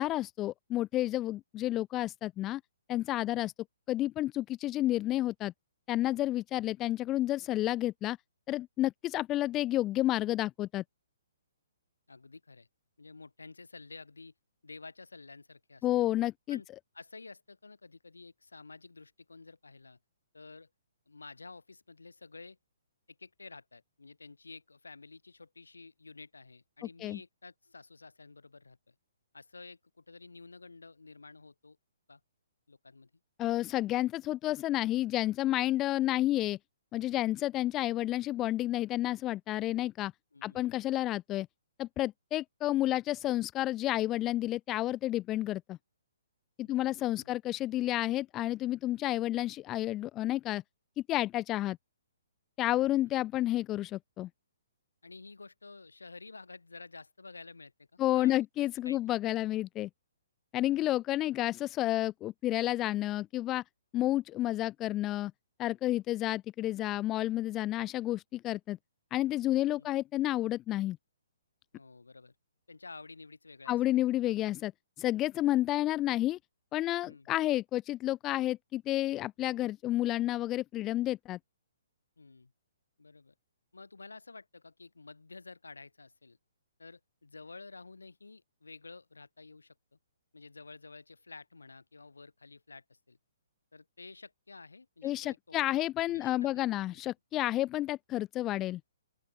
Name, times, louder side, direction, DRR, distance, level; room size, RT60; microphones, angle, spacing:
voice 1, 0.0-2.6 2.9-3.5 3.9-5.5 5.9-8.2 8.5-10.8 15.8-16.6 27.0-27.2 33.4-36.6 36.9-40.1 40.4-41.5 41.8-45.8 46.6-50.6 51.1-51.8 52.6-54.3 58.0-59.9 60.5-63.6 63.9-65.3 65.6-68.8 69.1-71.0 73.7-74.7 75.0-76.4 76.7-81.4 95.0-98.8, left 15 dB, 20° left, 0.4 m, -30 dB
voice 2, 12.1-12.7 13.0-14.3 14.6-16.1 16.5-16.7 16.9-20.0 20.3-20.7 21.1-22.6 23.1-28.9 29.3-31.8 32.1-32.2 32.7-33.1 40.3-40.8 46.6-47.3 52.8-53.1 55.0-58.4 58.8-59.1 60.6-60.9 69.7-69.9 71.7-72.3 72.7-74.0 77.0-77.3 82.2-82.5 83.0-83.3 83.7-86.4 86.8-90.0 90.3-93.2 93.7-97.0, left 3 dB, 75° left, 6.1 m, -51 dB
open air
figure-of-eight pair, 125°, 0 cm